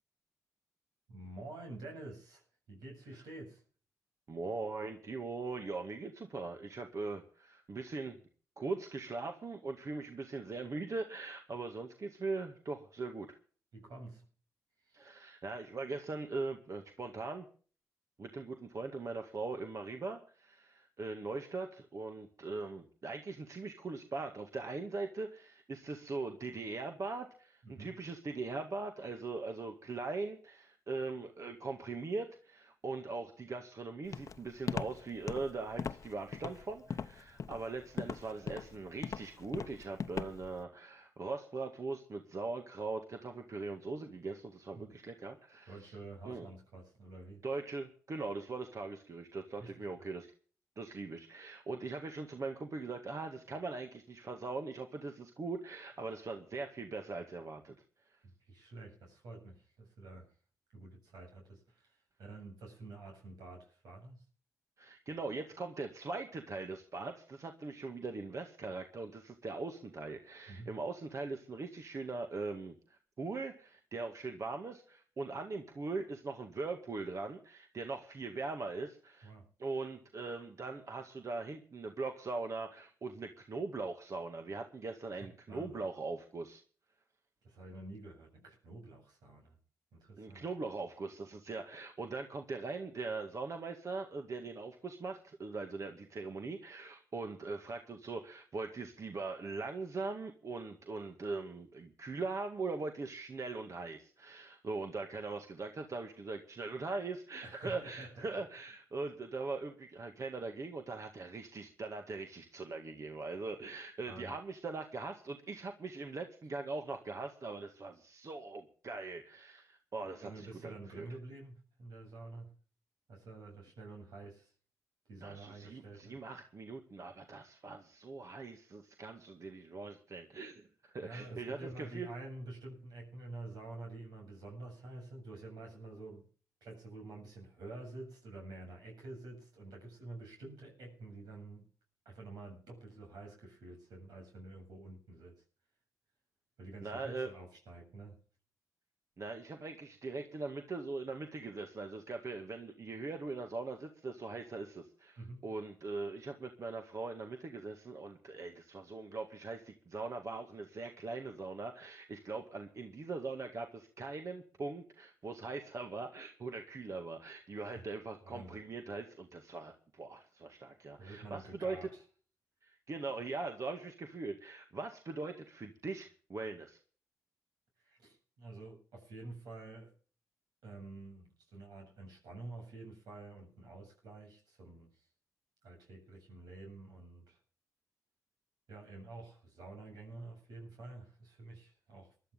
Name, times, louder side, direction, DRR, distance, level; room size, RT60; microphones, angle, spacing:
voice 1, 1.1-3.6 13.7-14.3 14.8-15.1 27.6-27.9 44.7-45.0 45.6-47.4 49.6-50.1 58.4-60.3 60.7-64.2 70.5-70.7 79.2-79.5 85.1-85.8 87.4-89.6 89.9-90.5 107.4-108.3 114.0-114.4 120.1-122.5 123.1-124.5 125.1-126.2 131.0-136.3 136.6-141.7 142.0-145.4 146.6-148.2 155.2-155.5 167.6-167.8 168.2-168.6 171.0-172.0 177.8-179.9 180.6-185.1 185.6-187.4 188.7-192.1, right 2 dB, 90° right, 1 dB, 7.7 m, -49 dB
voice 2, 4.3-8.2 8.6-13.4 14.9-17.5 18.2-45.9 46.3-46.5 47.4-50.3 50.8-57.8 64.8-79.3 79.6-86.6 90.2-121.1 125.2-132.1 146.8-147.3 149.2-171.8 172.6-176.8, right 3 dB, 50° right, 4 dB, 2.0 m, -41 dB
Walk footsteps, 34.1-40.6, left 6 dB, 55° left, 0.9 m, -39 dB
20.5 x 12.0 x 3.9 m, 0.42 s
cardioid pair, 60°, 7 cm